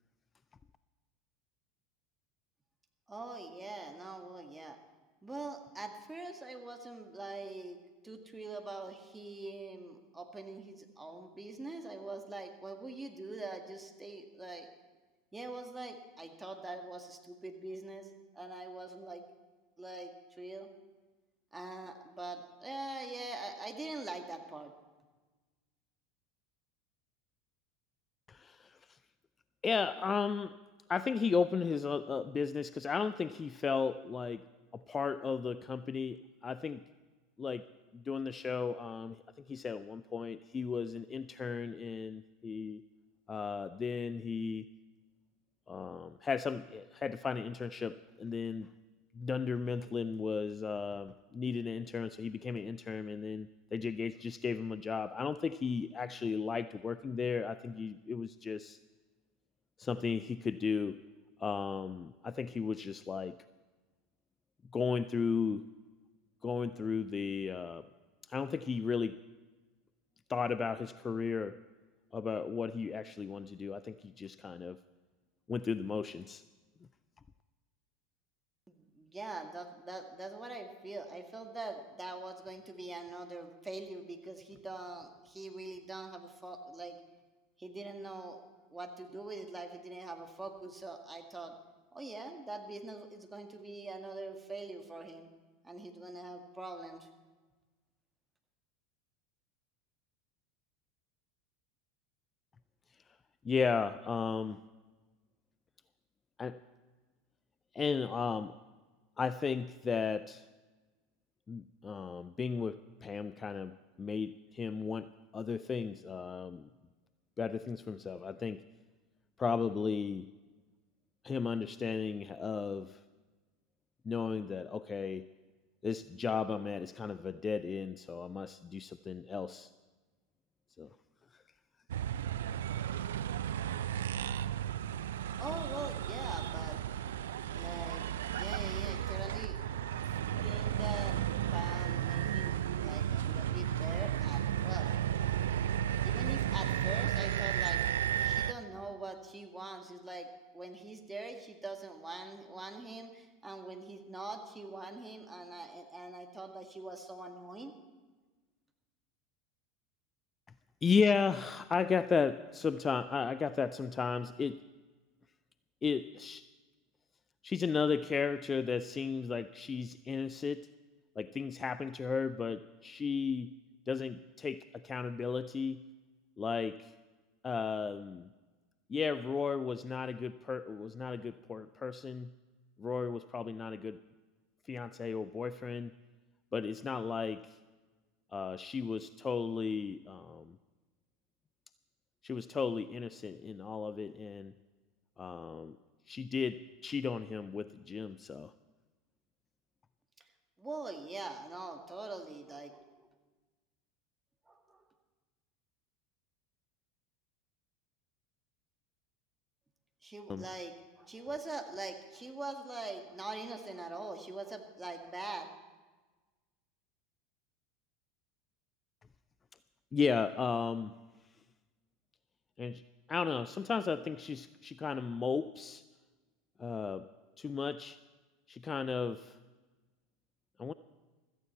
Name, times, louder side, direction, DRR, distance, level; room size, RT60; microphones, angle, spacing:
voice 1, 3.1-4.8 5.2-14.7 15.3-18.1 18.3-19.2 19.8-20.7 21.5-24.7 78.7-87.0 87.6-88.4 88.7-91.5 91.9-95.3 95.6-97.1 135.4-136.8 137.5-138.0 138.4-139.6 140.4-141.2 141.5-144.9 146.0-147.8 148.2-157.7 200.6-203.1 204.5-204.8 210.0-215.5, right 2 dB, 10° right, 4 dB, 1.9 m, -44 dB
voice 2, 28.3-29.0 29.6-30.5 30.9-34.4 34.7-36.9 37.4-37.6 37.9-42.8 43.3-44.7 45.7-48.7 49.1-58.8 59.8-61.0 61.4-63.4 64.7-65.6 66.4-67.9 68.2-69.2 70.3-71.6 72.1-74.8 75.5-76.4 103.4-104.6 106.4-106.6 107.7-108.6 109.2-110.5 111.5-116.7 117.4-118.6 119.4-120.3 121.2-123.0 124.0-125.3 125.8-129.7 130.8-131.0 131.3-131.4 160.8-164.6 165.8-166.4 167.4-170.7 171.2-173.5 173.9-175.8 176.4-176.9 177.4-178.3 178.9-182.3 182.8-184.0 184.7-185.9 186.5-187.6 188.3-190.6 192.2-194.5 195.2-195.8 196.1-198.5 210.3-210.5 219.9-220.9 222.6-222.8 223.1-225.8 226.6-227.1 227.4-228.0 228.5-229.4 230.6-230.7, left 5 dB, 25° left, 14 dB, 0.4 m, -35 dB
sound 1, 131.9-148.5, right 11 dB, 70° right, 0.3 m, -33 dB
16.5 x 14.0 x 4.4 m, 1.2 s
figure-of-eight pair, 80°, 0 cm